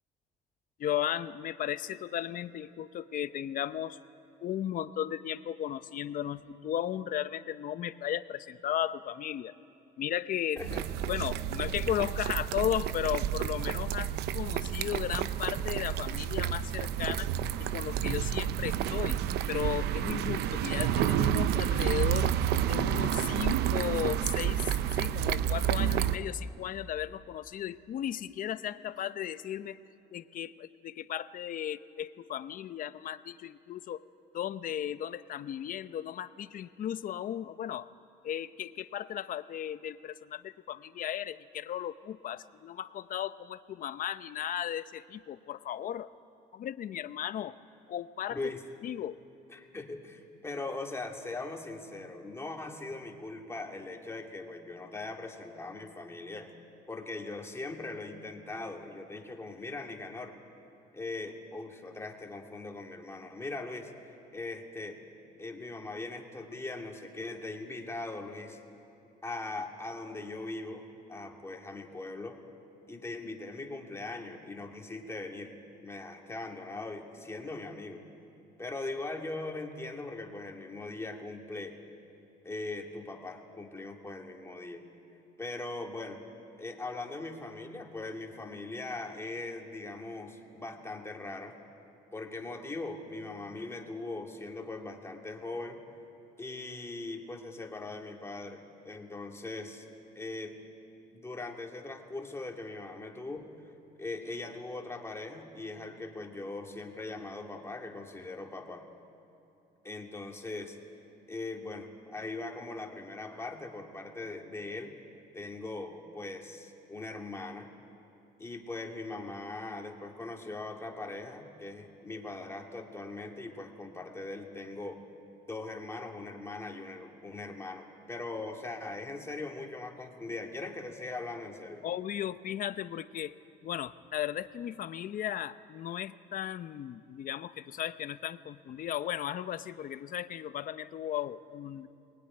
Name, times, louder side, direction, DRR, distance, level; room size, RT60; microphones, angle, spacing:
voice 1, 0.8-4.0 4.4-9.5 10.0-10.6 11.1-17.3 17.6-19.2 19.5-22.3 22.7-29.8 30.1-34.0 34.3-37.9 38.2-46.1 46.5-47.5 47.9-48.4 48.8-49.2 131.8-133.4 133.6-141.9, left 11 dB, 55° left, 13 dB, 0.8 m, -35 dB
sound 1, 10.6-26.2, right 10 dB, 80° right, 0.8 m, -30 dB
voice 2, 48.3-48.6 49.5-56.5 56.9-60.4 60.9-63.9 64.3-65.0 65.4-68.6 69.2-70.8 71.1-72.4 72.9-75.5 75.8-78.0 78.6-81.8 82.4-84.8 85.4-86.2 86.6-91.6 92.1-95.8 96.4-99.8 100.1-100.5 101.1-103.5 104.0-108.9 109.8-110.8 111.3-114.9 115.3-117.7 118.4-125.0 125.5-131.9, left 2 dB, 15° left, 1 dB, 2.7 m, -40 dB
24.0 x 20.5 x 9.9 m, 2.7 s
cardioid pair, 110°, 17 cm